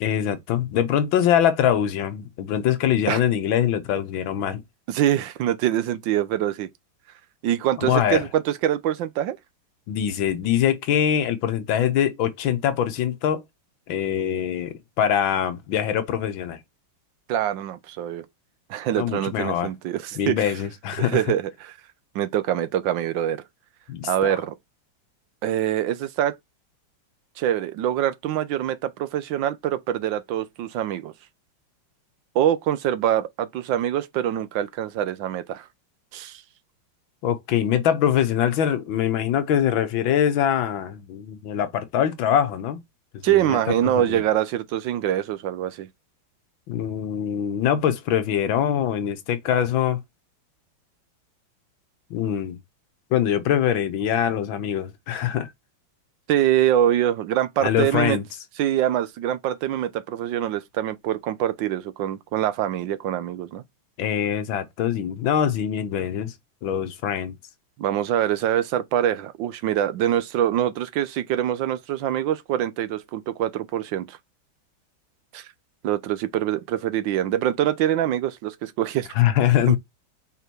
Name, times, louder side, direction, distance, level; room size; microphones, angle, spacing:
voice 1, 0.0-4.6 7.8-8.2 9.9-13.4 13.9-16.6 19.0-19.7 20.2-21.2 23.9-24.1 37.2-42.8 43.3-43.6 44.1-44.2 46.7-50.0 52.1-52.6 53.1-55.5 57.6-58.2 64.0-66.3 66.6-67.3 79.1-79.8, left 9 dB, 80° left, 1.6 m, -23 dB
voice 2, 4.9-6.7 7.4-9.4 17.3-18.2 18.7-20.6 21.0-21.7 22.1-23.4 24.1-24.5 25.4-26.3 27.4-31.1 32.3-35.7 36.1-36.4 43.2-45.9 56.3-58.2 58.6-63.6 67.8-74.2 75.3-75.5 75.8-79.1 79.7-79.8, right 11 dB, 75° right, 1.3 m, -24 dB
5.6 x 3.7 x 4.5 m
omnidirectional pair, 2.2 m